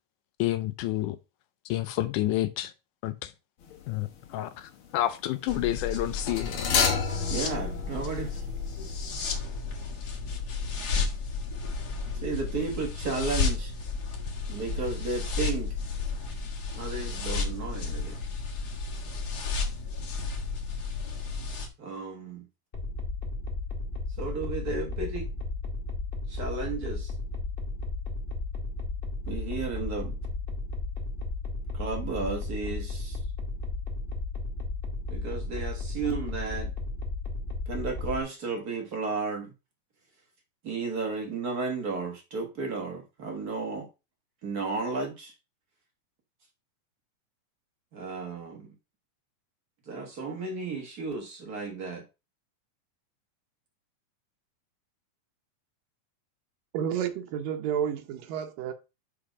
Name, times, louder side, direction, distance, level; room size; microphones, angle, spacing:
voice 1, 0.4-1.2 1.7-2.7 3.0-3.3 3.9-6.8 9.1-9.3, left 14 dB, 80° left, 2.0 m, -30 dB
sound 1, 3.7-4.0 6.2-9.0 9.2-9.3, left 6 dB, 60° left, 1.5 m, -30 dB
sound 2, 5.5-21.7, left 4 dB, 40° left, 1.5 m, -33 dB
voice 2, 7.3-8.4 12.1-13.7 14.5-15.8 16.7-18.2 21.8-22.4 24.2-25.3 26.3-27.1 29.3-30.1 31.7-33.2 35.1-36.7 37.7-39.5 40.6-43.9 44.4-45.3 47.9-48.7 49.9-52.0, right 4 dB, 60° right, 1.0 m, -33 dB
sound 3, 22.7-38.2, left 3 dB, 25° left, 1.3 m, -34 dB
voice 3, 56.7-58.7, right 8 dB, 85° right, 2.5 m, -30 dB
5.8 x 5.1 x 4.9 m
omnidirectional pair, 3.8 m